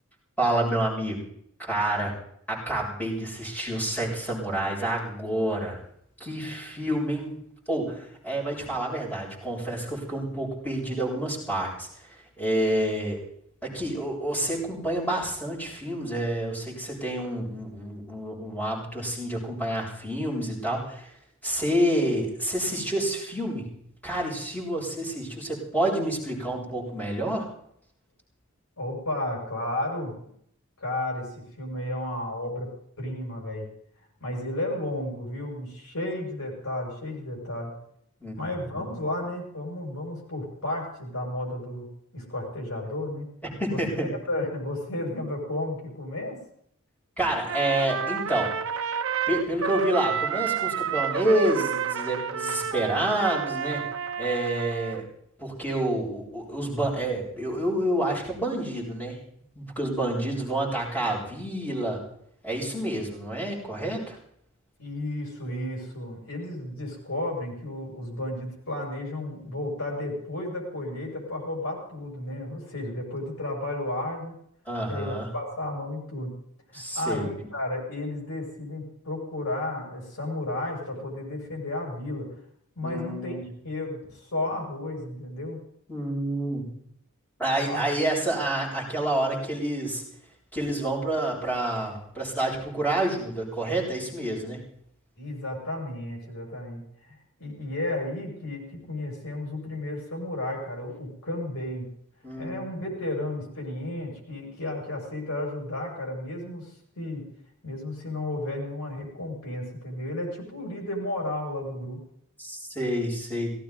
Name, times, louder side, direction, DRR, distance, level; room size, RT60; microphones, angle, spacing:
voice 1, 0.4-1.2 1.6-2.1 2.5-5.8 6.2-7.3 7.7-11.9 12.4-13.2 13.6-21.1 21.4-23.7 24.0-27.5 38.2-38.4 38.7-38.9 43.6-44.1 47.2-48.5 49.3-53.8 54.2-55.1 55.4-59.2 59.5-62.0 62.4-64.2 74.7-75.3 76.7-77.4 82.8-83.4 85.9-86.7 87.4-90.0 90.5-94.6 102.2-102.6 112.4-113.5, right 1 dB, 5° left, -7 dB, 7.7 m, -28 dB
voice 2, 28.8-30.1 30.8-32.7 33.0-33.7 34.2-37.7 38.3-41.9 42.1-43.3 43.7-46.4 64.8-74.4 74.9-76.3 76.7-82.3 82.7-83.3 83.6-85.6 87.6-87.9 95.2-96.8 97.1-101.9 102.4-107.2 107.6-112.0, left 1 dB, 75° left, 0 dB, 6.7 m, -33 dB
Trumpet, 47.5-55.0, right 7 dB, 65° right, 0.8 m, -30 dB
18.0 x 17.5 x 4.1 m, 0.69 s
head